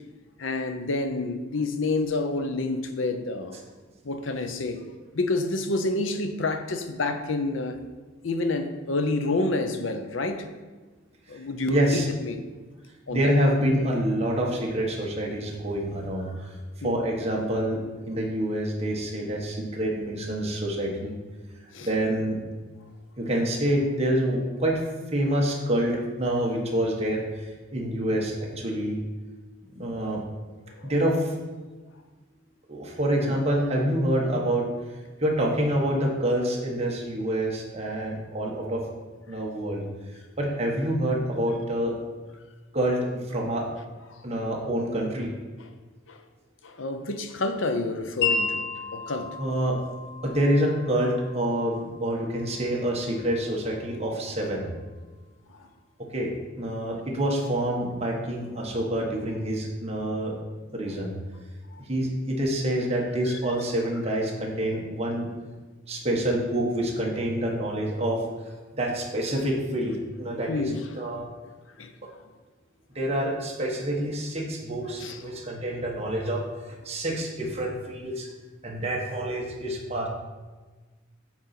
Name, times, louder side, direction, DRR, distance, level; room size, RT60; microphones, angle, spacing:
voice 1, 0.4-3.6 4.0-4.8 5.1-7.8 8.2-10.5 11.3-12.4 13.1-13.3 16.8-17.0 21.7-21.9 30.8-30.9 33.2-33.4 44.1-44.2 45.6-45.7 46.1-46.2 46.6-49.4 61.7-61.8 63.3-63.4 70.5-70.9 71.8-71.9 75.0-75.2, left 2 dB, 85° left, 7 dB, 0.8 m, -29 dB
voice 2, 11.6-12.1 13.1-16.5 16.8-21.1 21.8-22.4 23.2-24.8 25.1-27.2 27.7-29.0 29.7-30.2 30.9-31.3 32.7-34.6 35.2-38.8 39.3-39.8 40.4-41.9 42.7-43.0 43.3-43.7 44.2-45.3 49.4-49.8 50.2-54.7 56.1-60.3 60.7-61.1 61.9-65.3 65.9-68.2 68.8-71.3 72.0-72.1 72.9-76.4 76.8-78.3 78.6-80.1, right 1 dB, 35° right, -2 dB, 1.4 m, -27 dB
Wind chime, 48.2-54.3, left 4 dB, 55° left, 1.3 m, -34 dB
8.7 x 4.1 x 5.9 m, 1.3 s
head